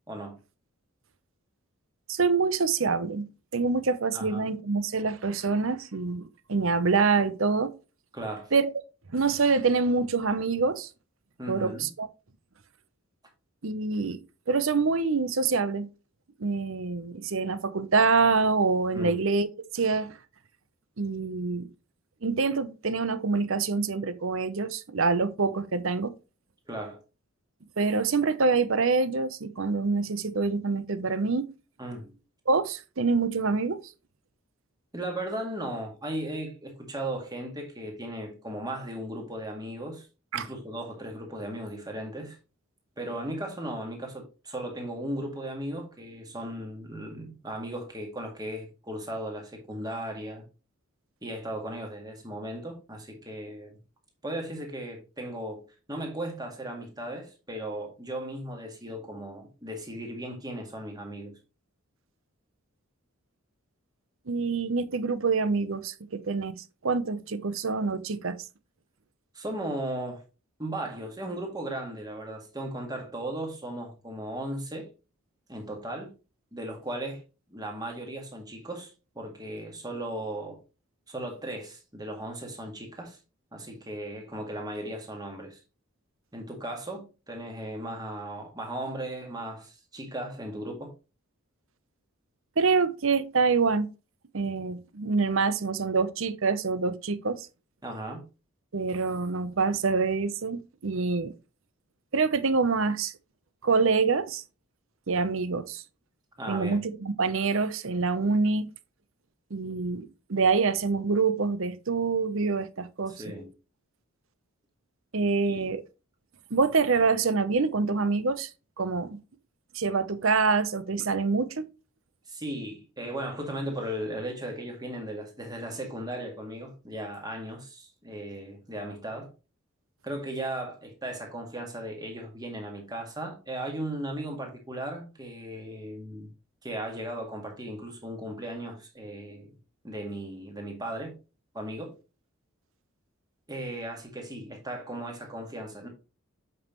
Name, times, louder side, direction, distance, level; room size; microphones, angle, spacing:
voice 1, 0.1-0.4 4.1-4.4 8.1-8.5 11.4-11.9 18.9-19.2 26.7-27.0 31.8-32.1 34.9-40.1 40.3-42.4 43.0-50.5 51.2-53.8 54.2-55.6 55.9-61.4 69.3-70.2 70.6-74.9 75.5-76.1 76.5-77.2 77.5-80.6 81.1-83.2 83.5-85.6 86.3-90.9 97.8-98.2 106.4-106.8 113.1-113.5 122.3-129.3 130.0-136.3 136.6-139.5 139.8-141.2 141.5-141.9 143.5-145.9, right 1 dB, 15° right, 1.9 m, -36 dB
voice 2, 2.1-7.7 8.5-8.7 9.1-10.9 11.5-12.1 13.6-14.2 14.5-15.9 16.4-19.5 19.7-20.2 21.0-21.7 22.2-26.1 27.8-31.5 32.5-33.9 40.3-40.5 64.3-68.4 92.6-93.9 94.3-97.5 98.7-101.3 102.1-103.1 103.6-104.4 105.1-105.8 106.5-108.7 109.5-113.1 115.1-115.8 116.5-118.5 118.8-119.2 119.7-121.7, right 4 dB, 65° right, 0.7 m, -26 dB
7.9 x 5.4 x 3.0 m
head